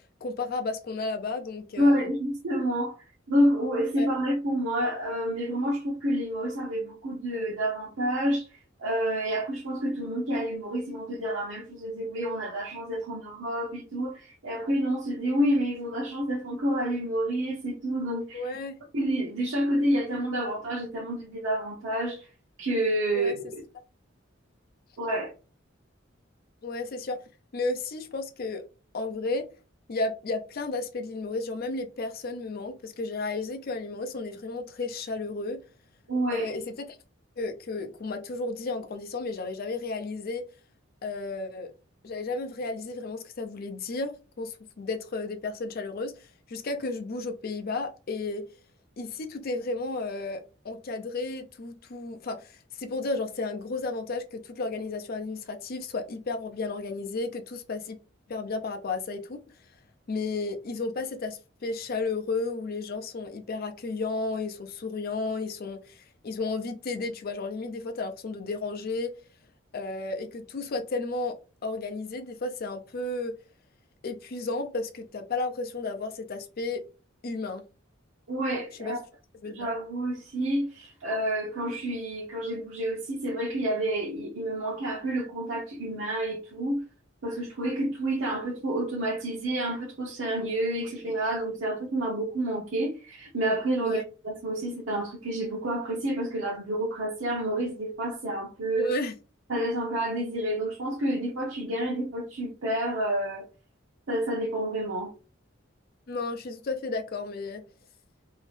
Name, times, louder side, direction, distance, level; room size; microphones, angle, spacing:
voice 1, 0.2-2.1 4.0-4.1 18.3-18.8 23.1-23.3 26.6-27.2 27.5-28.6 28.9-29.5 29.9-35.6 36.3-37.0 37.4-40.4 41.0-41.7 42.0-48.5 49.0-58.0 58.3-59.4 60.1-69.1 69.7-71.4 71.6-73.4 74.0-76.8 77.2-77.6 78.8-78.9 79.4-79.7 93.8-94.0 98.8-99.2 106.1-107.6, left 3 dB, 50° left, 0.5 m, -33 dB
voice 2, 1.8-3.0 3.3-8.5 8.8-18.4 18.9-22.3 22.6-23.5 25.0-25.3 36.1-36.5 78.3-79.0 79.4-86.8 87.2-98.9 99.5-103.5 104.1-105.1, right 1 dB, 75° right, 0.7 m, -29 dB
3.1 x 2.7 x 3.1 m
head